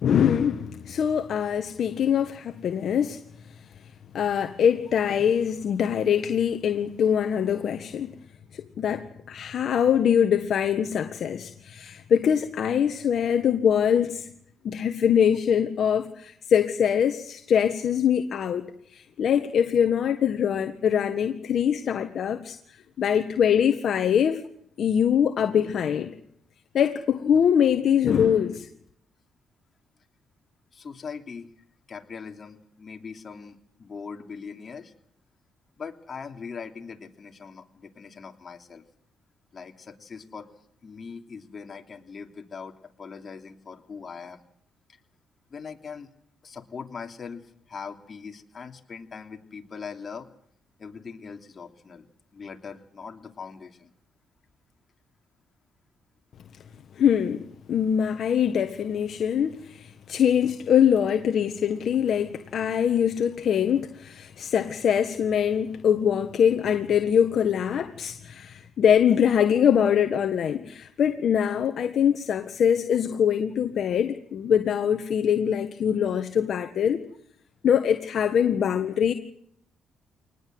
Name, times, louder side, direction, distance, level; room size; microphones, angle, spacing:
voice 1, 0.0-3.2 4.1-8.1 8.5-14.3 14.6-18.7 19.2-22.6 23.0-24.4 24.8-26.1 26.7-28.7 57.0-57.4 57.7-77.0 77.6-79.1, left 8 dB, 60° left, 1.5 m, -23 dB
voice 2, 30.7-31.5 31.9-34.9 35.8-38.8 39.5-40.5 40.8-44.4 45.5-46.1 46.4-50.3 50.8-52.1 52.3-53.9, left 5 dB, 40° left, 3.1 m, -41 dB
25.0 x 19.5 x 7.9 m
cardioid pair, 90°, 0 cm